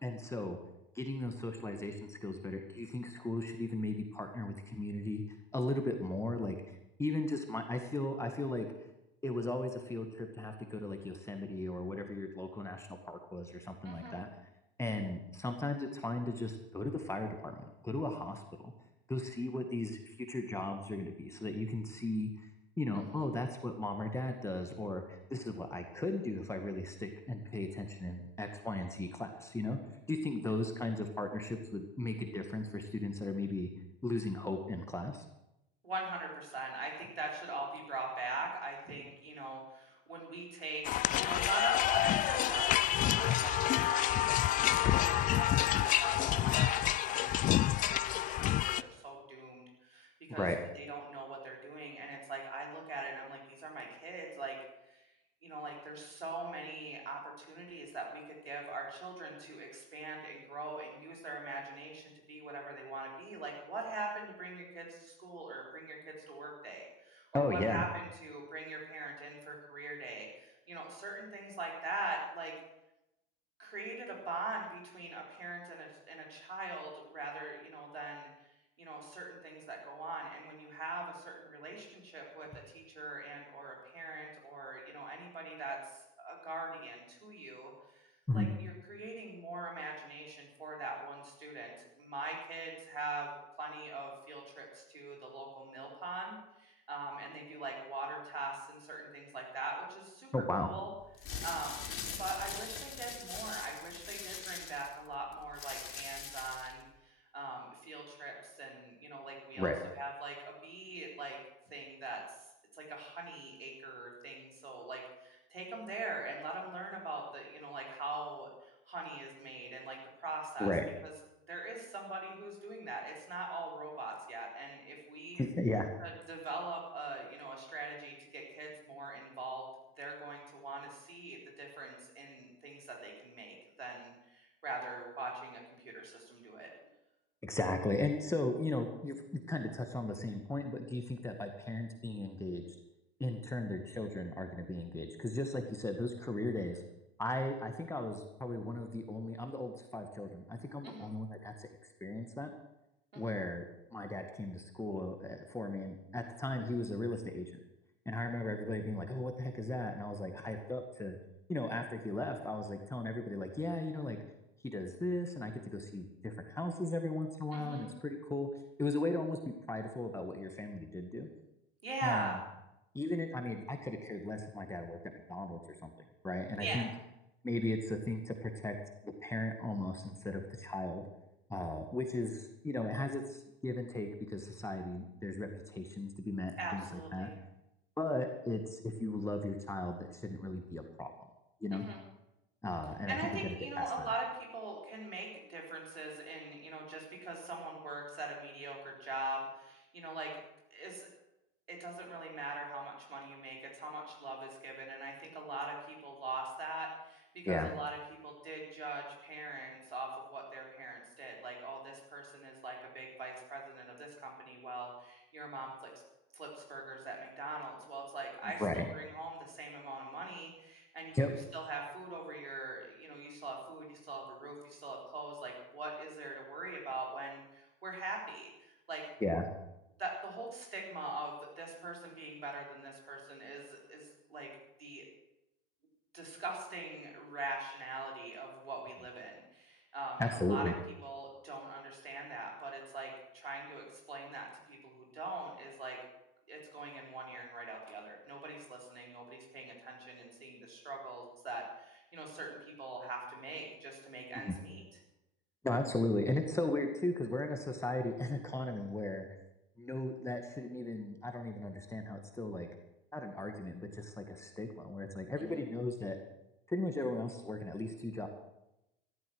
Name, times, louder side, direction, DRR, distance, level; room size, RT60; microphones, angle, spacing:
voice 1, 0.0-0.6 0.9-5.2 5.5-8.7 9.2-14.3 14.8-18.7 19.1-22.5 22.8-29.8 30.1-33.7 34.0-35.2 50.3-50.6 67.3-67.8 88.3-88.5 100.3-100.7 109.6-109.8 120.6-120.9 125.3-125.9 137.4-142.6 143.2-146.8 147.2-151.7 152.0-152.5 153.2-153.6 153.9-157.5 158.1-161.2 161.5-164.2 164.6-168.5 168.8-171.3 172.0-172.4 172.9-175.0 175.3-175.9 176.2-176.9 177.4-178.8 179.0-181.0 181.5-186.9 187.1-187.3 188.0-191.1 191.6-191.8 192.6-193.2 193.4-194.1 207.5-207.7 218.6-218.8 221.1-221.3 229.2-229.5 240.2-240.7 254.3-254.5 255.6-259.3 259.8-262.7 263.1-266.2 266.7-268.3, left 2 dB, 10° left, 5 dB, 2.0 m, -37 dB
voice 2, 13.8-14.2 22.9-23.3 35.8-40.8 41.1-50.5 50.7-54.6 54.9-55.1 55.4-72.6 73.6-93.3 93.6-100.3 100.6-100.9 101.2-101.9 102.2-111.4 111.7-112.2 112.7-120.7 121.0-121.1 121.5-125.4 126.0-129.6 130.0-136.7 150.8-151.1 153.1-153.3 167.5-167.9 171.8-172.4 176.6-176.8 186.6-187.3 191.7-192.0 193.1-200.3 200.7-201.1 201.7-215.9 216.3-229.1 230.0-234.5 234.8-235.0 236.1-240.7 241.0-246.0 246.5-254.8 265.4-265.6, right 2 dB, 85° right, -1 dB, 4.2 m, -43 dB
sound 1, 40.8-48.8, left 13 dB, 30° left, 0.5 m, -29 dB
Crumpling plastic sheet, 101.1-106.8, left 6 dB, 45° left, 3.7 m, -43 dB
14.5 x 14.0 x 6.3 m, 0.88 s
figure-of-eight pair, 80°, 29 cm